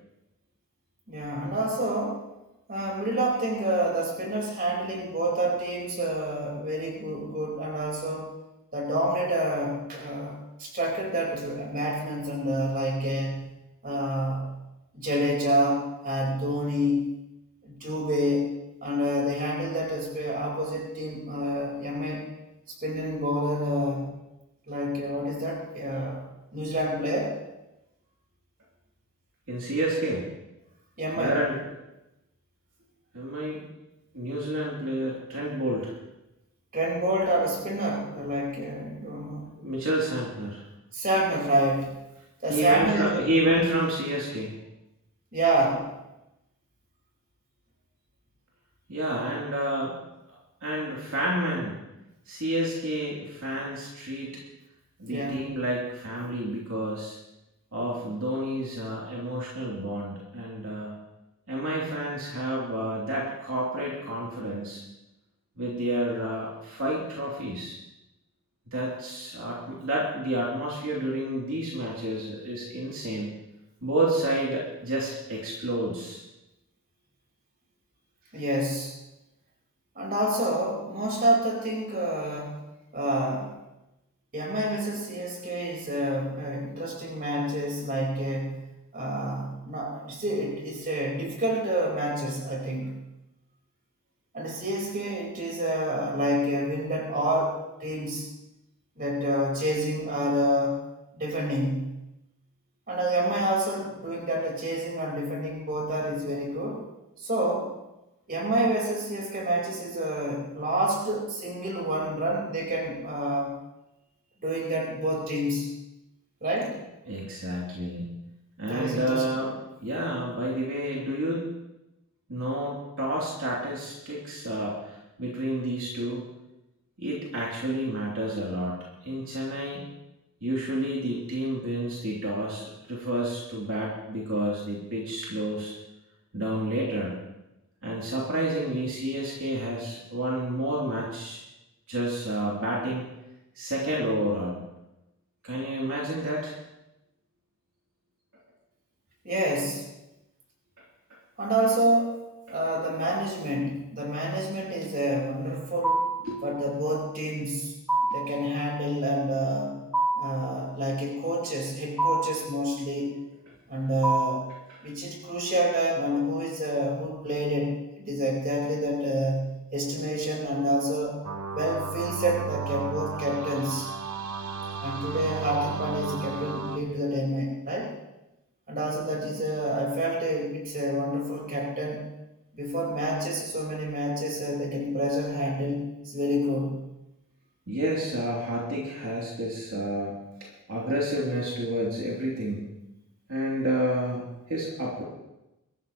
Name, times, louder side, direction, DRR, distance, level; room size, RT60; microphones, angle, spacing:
voice 1, 1.1-2.2 2.7-8.3 8.7-13.5 13.8-14.6 14.9-17.0 17.6-18.5 18.8-22.3 22.8-24.1 24.7-26.2 26.5-27.4 31.0-31.4 36.7-39.5 40.9-42.0 42.4-43.3 45.3-45.9 55.0-55.5 78.3-79.0 79.9-82.6 82.9-83.6 84.3-88.7 88.9-93.0 94.3-98.3 99.0-100.8 101.1-102.0 102.9-106.8 107.2-107.7 108.3-113.6 114.4-115.7 116.4-116.8 118.7-119.2 149.2-149.9 151.4-152.2 152.5-156.0 156.4-157.7 158.1-159.8 160.1-163.2 163.7-164.5 164.8-171.2 171.5-173.9 174.8-177.9 178.7-182.0 182.5-186.8, right 1 dB, 40° right, -1 dB, 4.6 m, -28 dB
voice 2, 29.5-30.3 31.2-31.6 33.1-33.7 34.1-36.0 39.6-40.6 42.5-44.6 48.9-50.0 50.3-51.8 52.3-54.3 55.0-57.2 57.7-61.0 61.5-64.8 65.5-67.8 68.7-73.4 73.8-76.2 117.0-118.1 118.6-119.5 119.8-121.5 122.3-126.2 127.0-129.8 130.4-135.7 136.3-137.1 137.8-141.4 141.9-143.1 143.5-144.6 145.4-146.5 156.2-156.4 187.7-192.7 193.3-195.0, right 1 dB, 65° right, -5 dB, 3.2 m, -30 dB
sound 1, 155.8-156.3 157.9-158.4 159.9-160.4 162.0-162.5 164.0-164.5, right 2 dB, 5° right, 1.8 m, -25 dB
sound 2, 171.2-176.8, right 5 dB, 85° right, 1.0 m, -34 dB
23.0 x 14.0 x 3.1 m, 0.92 s
head